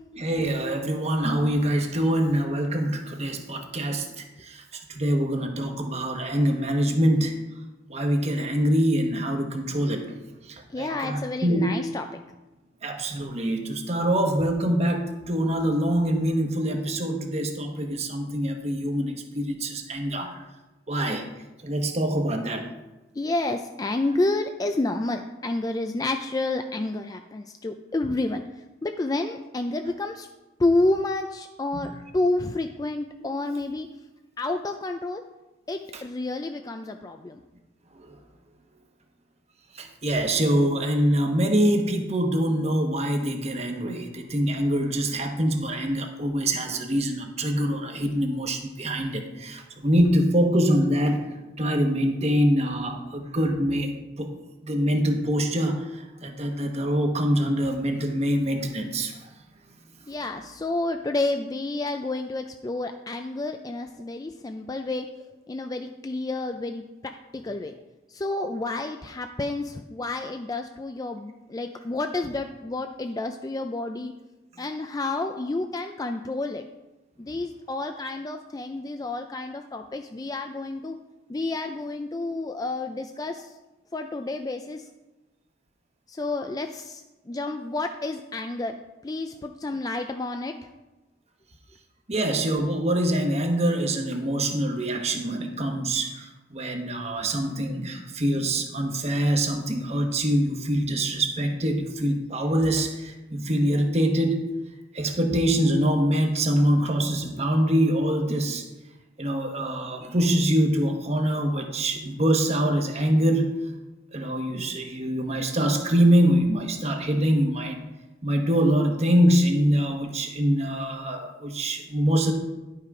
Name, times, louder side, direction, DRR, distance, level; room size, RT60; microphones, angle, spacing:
voice 1, 0.1-7.4 7.9-10.1 10.5-11.7 12.8-20.4 20.9-21.2 21.6-22.7 31.7-31.9 33.2-33.3 35.9-36.0 39.7-51.3 51.6-54.3 54.6-59.1 92.1-104.5 104.9-108.6 109.2-113.6 114.1-117.8 118.2-122.3, equal, 35° right, 4 dB, 1.1 m, -24 dB
voice 2, 10.7-12.1 23.2-28.4 28.8-30.3 30.6-33.9 34.4-35.2 35.7-37.4 60.1-65.1 65.5-67.7 68.1-74.1 74.6-76.6 77.2-81.0 81.3-83.5 83.9-84.9 86.1-88.8 89.0-90.5, left 2 dB, 20° left, 6 dB, 0.3 m, -29 dB
11.0 x 5.7 x 4.8 m, 1.1 s
head